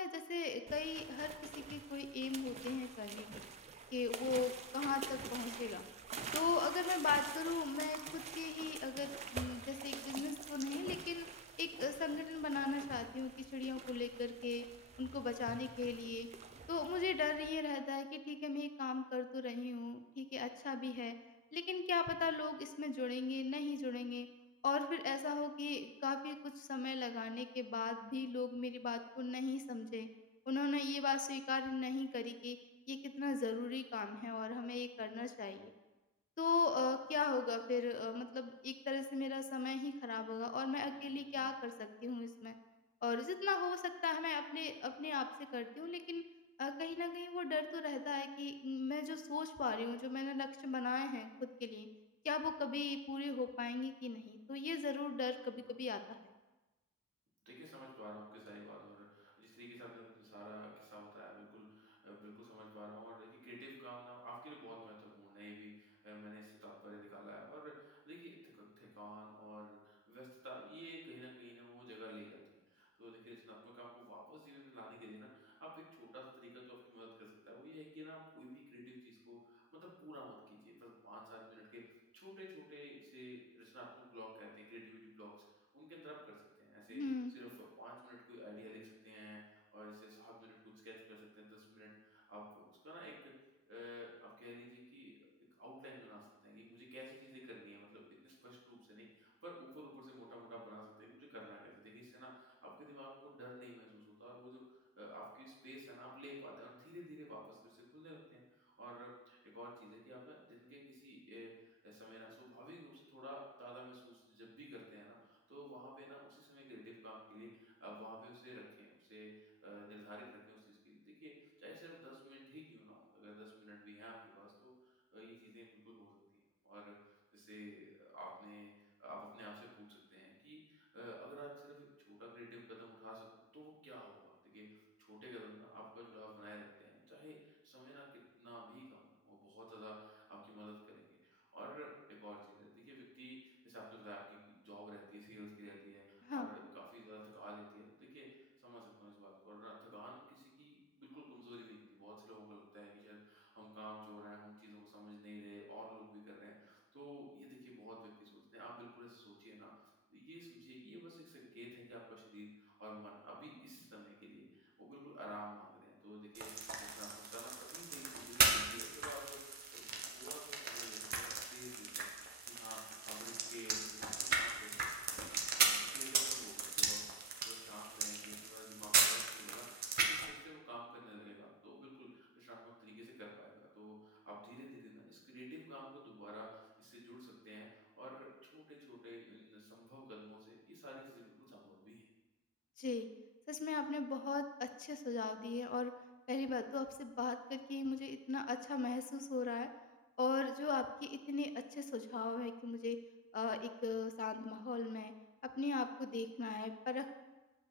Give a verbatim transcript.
जैसे कई हर किसी के कोई एम होते हैं करने के, कि वो कहाँ तक पहुँचेगा। तो अगर मैं बात करूँ मैं खुद के ही अगर उम, जैसे एक बिज़नेस तो नहीं लेकिन एक संगठन बनाना चाहती हूँ कि चिड़ियों को लेकर के, उनको बचाने के लिए। तो मुझे डर ये रहता है कि ठीक है मैं ये काम कर तो रही हूँ, ठीक है अच्छा भी है, लेकिन क्या पता लोग इसमें जुड़ेंगे, नहीं जुड़ेंगे और फिर ऐसा हो कि काफ़ी कुछ समय लगाने के बाद भी लोग मेरी बात को नहीं समझे। उन्होंने ये बात स्वीकार नहीं करी कि ये कितना ज़रूरी काम है और हमें ये करना चाहिए। तो अ, क्या होगा फिर अ, मतलब एक तरह से मेरा समय ही खराब होगा और मैं अकेली क्या कर सकती हूँ इसमें? और जितना हो सकता है मैं अपने अपने आप से करती हूँ लेकिन अ, कहीं न कहीं वो डर तो रहता है कि मैं जो सोच पा रही हूँ, जो मैंने लक्ष्य बनाए हैं खुद के लिए, क्या वो कभी पूरे हो पाएँगे कि नहीं? तो ये ज़रूर डर कभी-कभी आता है। देखिए, समझ पा रहा हूँ आपकी सारी बात और जिस तरीके से आपने अपना सारा किस्सा बताया बिल्कुल अ, बिल्कुल समझ पा रहा हूँ और देखिए क्रिएटिव काम ना आपके लिए बहुत महत्वपूर्ण है, ये भी अ, मैंने इससे तात्पर्य निकाला है और देखिए थक थकान और व्यस्तता ये कहीं न कहीं ना वो जगह ले जाती है। तो देखिए रचनात्मक काम को वापस जीवन में लाने के लिए ना आप एक छोटा-सा तरीका जो आपकी मदद कर सकता है, वो ये है कि ना आप कोई भी क्रिएटिव चीज़ को मतलब पूरा मत कीजिए। बस पाँच सात मिनट के छोटे-छोटे से रचनात्मक ब्लॉक कहते हैं, क्रिएटिविटी ब्लॉक्स उनके अंदर आप कर सकते हैं। ऐसे हुँ, सिर्फ पाँच मिनट कोई आइडिया लिख सकते हैं और जैसे सात मिनट कुछ स्केच कर सकते हैं, दस मिनट आप उसका ना एक अ, आप कह लीजिए कि एक आउटलाइन बना सकते हैं कि मुझे कैसी चीज़ें करनी है, मतलब इतने स्पष्ट रूप से नहीं, पर ऊपर-ऊपर से मोटा-मोटा आप बना सकते हैं कि मुझे करना कैसे है। देखिए इससे ना आपके दिमाग को डर नहीं महसूस होता और वो जो अ, आपकी स्पेस है ना आप ले पाते हैं और धीरे-धीरे वापस फिर से खुलने लगते हैं। और एक और चीज़ है कि आप ना दिन के किसी अ, समय ना स्वाभाविक रूप से थोड़ा ताज़ा महसूस जब भी करते हैं ना, तो वहाँ पे ना उसी समय क्रिएटिव काम के लिए अ, वहाँ पे उसे रखें, उसे अ, निर्धारित रखें उस चीज़ के लिए। देखिए, चाहे सिर्फ दस मिनट ही क्यों ना हो, अगर दस मिनट भी हैं आपके पास तो अ, ये चीज़ें बिल्कुल हो सकती हैं। और जैसे आपने आप अपने आप से पूछ सकते हैं कि अ, अगर आज सिर्फ एक छोटा क्रिएटिव कदम उठा सकूँ, तो वो क्या होगा? देखिए, छोटे कदम ना आपका जुड़ाव बनाए रखते हैं, चाहे समय ना कितना भी कम हो, वो बहुत ज़्यादा आपकी मदद करेंगे। और एक और चीज़ है, देखिए व्यक्ति जैसे आपने बताया आपकी जॉब रहती है, सेल्स की रहती है हाँ। और काफ़ी ज़्यादा थका देती है। देखिए, समझ सकता हूँ इस बात को और ना थकान किसी की बिल्कुल कमज़ोरी नहीं होती। बहुत से लोगों को लगता है कि शायद हम काम-चोर हैं, हम चीज़ों को समझ नहीं रहे और लोग भी कर रहे हैं। तो ये देखिए बहुत व्यक्ति सोचते हैं, आप बिल्कुल ऐसे सोचिए ना। ये समझिए कि ये बस एक संकेत है कि आपका शरीर और मन अभी इस समय के लिए वो बिल्कुल आराम माँग रहे हैं। तो देखिए रचनात्मकता ना तभी सही तरीके से चलती है जब आप अ, थोड़ा-सा समय लेकर के ना स्पेस देते हैं कि हाँ, आप रुक के दिमाग को शांत करिए। अकेले कब होगा जब आप थोड़ा शांत रहेंगे, थोड़ा दिमाग को रेस्ट मिलेगा, तो फिर से वो काम करने लगेगा, तो बिल्कुल रचनात्मक तरीके से कर पाएगा। तो आप धीरे-धीरे ना इस क्रिएटिव काम को दोबारा इससे जुड़ सकते हैं और छोटे-छोटे इन संभव कदमों से ये सारी चीज़ें बिल्कुल संभव भी हैं। जी, सच में आपने बहुत अच्छे सुझाव दिए और पहली बात तो आपसे बात करके ही मुझे इतना अच्छा महसूस हो रहा है और जो आपके इतने अच्छे सुझाव हैं कि मुझे अ, एक शांत माहौल में अपने आप को देखना है, परख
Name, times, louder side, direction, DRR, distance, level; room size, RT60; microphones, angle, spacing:
voice 1, 0.0-3.4 3.9-5.8 6.3-11.3 11.6-14.7 15.0-16.3 16.7-21.1 21.5-24.3 24.6-30.1 30.5-32.6 32.9-35.7 36.4-42.5 43.0-45.3 45.5-46.2 46.6-51.9 52.2-56.3 86.9-87.3 146.3-146.5 192.8-193.1 193.5-195.9 196.3-199.7 200.2-203.0 203.3-205.1 205.6-207.1, left 4 dB, 45° left, 10 dB, 0.4 m, -38 dB
sound 1, 0.7-17.5, right 5 dB, 35° right, 0.4 m, -48 dB
voice 2, 40.9-41.5 57.5-93.3 93.7-95.2 95.6-126.2 126.6-134.8 135.1-141.9 142.2-192.0, equal, 85° right, -4 dB, 2.8 m, -54 dB
sound 2, 166.3-180.2, right 4 dB, 50° right, 1.1 m, -38 dB
8.1 x 5.6 x 6.1 m, 1.1 s
head